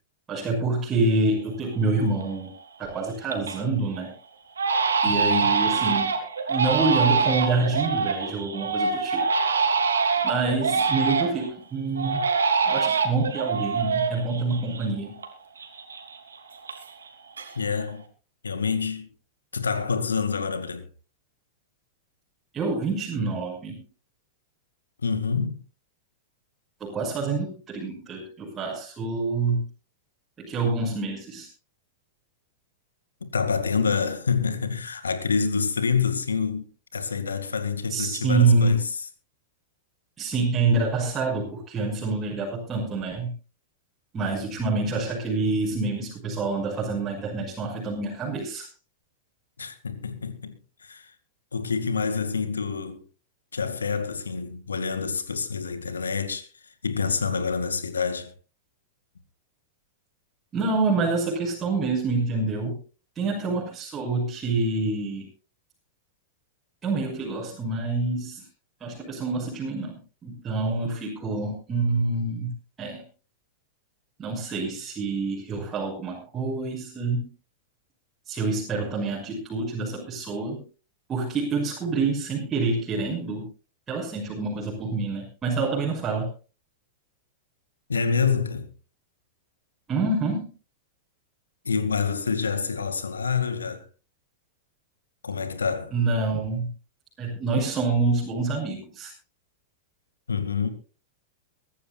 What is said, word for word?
Acho que é porque eu tenho, meu irmão tá quase casando, né? E aí, assim, não olhando com um olhar de inveja ou alguma coisa do tipo. Mas meio que eu fico, hum, eu acho que é bom ter alguém, né? É bom ter uma companhia. É, realmente. Tu tá com quantos anos agora, Breno? Eu, vinte e nove, Uhum. tô quase fazendo trinta. Eu faço daqui a alguns meses. Tá batendo a, a crise dos trinta, assim, essa idade faz a gente refletir várias Sim, coisas. sim, é engraçado, porque antes eu não ligava tanto, né? Mas ultimamente eu acho que aqueles memes que o pessoal anda fazendo na internet estão afetando minha cabeça. O que que mais, assim, tu te afeta, assim, olhando essas questões da internet e pensando agora nessa idade? Não, é mais essa questão mesmo, entendeu? Tem até uma pessoa que eu meio que gosto, mas eu acho que a pessoa não gosta de mim, não. Então eu fico, hum, é, não sei se eu falo alguma coisa, se eu espero também a atitude dessa pessoa, porque eu descobri sem querer, querendo, que ela sente alguma coisa por mim, né? Mas ela também não fala. É mesmo, cara? Uhum. E mas vocês já se relacionaram, já? Como é que tá? Não, é, nós somos bons amigos. Uhum.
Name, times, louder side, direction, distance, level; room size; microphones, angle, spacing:
voice 1, 0.3-2.5 2.8-4.1 5.0-6.2 6.5-9.3 10.2-12.2 12.7-15.2 22.5-23.8 26.8-29.6 30.4-31.5 37.9-38.8 40.2-43.3 44.1-48.7 60.5-62.8 63.2-65.3 66.8-68.4 68.8-72.5 72.8-73.0 74.2-77.3 78.3-80.6 81.1-83.5 83.9-86.3 89.9-90.5 95.9-96.7 97.2-99.1, right 3 dB, 20° right, 5.9 m, -27 dB
Crying sobbing, 1.4-1.5 2.0-2.4 2.8-3.7 4.0-4.1 4.6-11.5 12.0-15.3 15.6-17.1 17.3-17.9, right 5 dB, 75° right, 3.2 m, -25 dB
voice 2, 5.0-5.6 17.6-18.0 18.4-19.1 19.5-20.9 25.0-25.6 33.2-38.8 49.6-51.1 51.5-53.0 53.5-56.5 56.8-58.3 87.9-88.7 91.7-93.8 95.2-95.9 100.3-100.7, left 5 dB, 80° left, 2.2 m, -27 dB
23.5 x 14.0 x 2.5 m
figure-of-eight pair, 100°, 0 cm